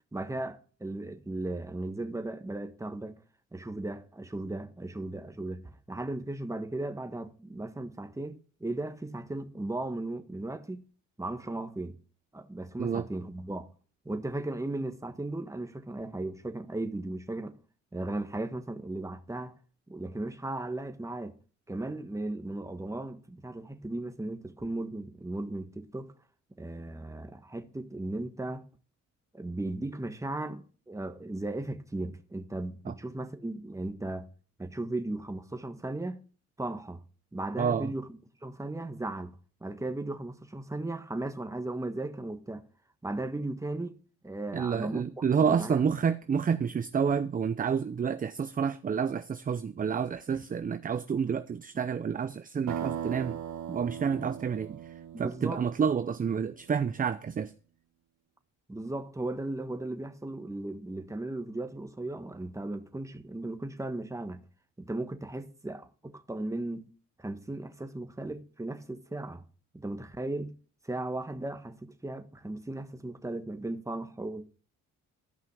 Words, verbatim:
بعد كده ال- ال- الاناليزات بدأ بدأت تاخدك، اشوف ده اشوف ده اشوف ده اشوف ده، لحد ما تكتشف بعد كده بعد مثلا ساعتين، ايه ده، في ساعتين ضاعوا من من وقتي ما اعرفش راحوا فين. بس هما بالظبط. ساعتين هم ضاعوا. وانت فاكر ايه من الساعتين دول؟ انا مش فاكر اي حاجه، مش فاكر اي فيديو، مش فاكر غير الحاجات مثلا اللي بعتها، لكن مفيش حاجه علقت معايا. كمان من من الاضرار بتاعت الحته دي مثلا ان انت تكون مدمن مدمن تيك توك، آه، حته ان انت بيديك مشاعر آه، زائفة كتير. انت اه. بتشوف مثلا، يعني انت هتشوف فيديو خمستاشر ثانية فرحة، بعدها آه. فيديو خمستاشر ثانية زعل، بعد كده فيديو خمستاشر ثانية حماس وانا عايز اقوم اذاكر وبتاع، بعدها فيديو تاني ال- آه انا اللي هو منبسط اصلا وعايز. مخك مخك مش مستوعب هو انت عاوز دلوقتي احساس فرح ولا عاوز احساس حزن ولا عاوز احساس انك عاوز تقوم دلوقتي وتشتغل ولا عاوز احساس انك عاوز تنام. هو مش فاهم انت عاوز تعمل ايه. فبتبقى بالظبط. متلخبط اصلا مش فاهم مشاعرك اساسا. بالظبط، هو ده اللي هو ده اللي بيحصل، اللي, اللي بتعمله الفيديوهات القصيره. انت ما بتكونش انت ما بتكونش فاهم مشاعرك. انت ممكن تحس اكتر من خمسين احساس مختلف في نفس الساعه. انت متخيل ساعه واحده حسيت فيها ب خمسين احساس مختلف ما بين فرح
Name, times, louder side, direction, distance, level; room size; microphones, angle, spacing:
voice 1, 0.1-3.1 3.5-10.8 11.2-12.0 12.3-13.7 14.0-17.6 17.9-19.6 19.9-21.4 21.7-26.1 26.6-28.7 29.3-34.3 34.6-36.2 36.6-37.0 37.3-38.1 38.4-39.3 39.6-42.6 43.0-44.0 44.2-45.9 55.1-55.6 58.7-64.4 64.8-66.9 67.2-69.4 69.7-70.5 70.8-74.5, right 2 dB, 10° right, 1.3 m, -36 dB
voice 2, 37.6-37.9 44.5-53.4 53.7-57.5, right 6 dB, 30° right, 0.6 m, -29 dB
sound 1, 52.7-56.5, right 9 dB, 65° right, 1.1 m, -39 dB
13.5 x 5.6 x 4.8 m
cardioid pair, 90°, 30 cm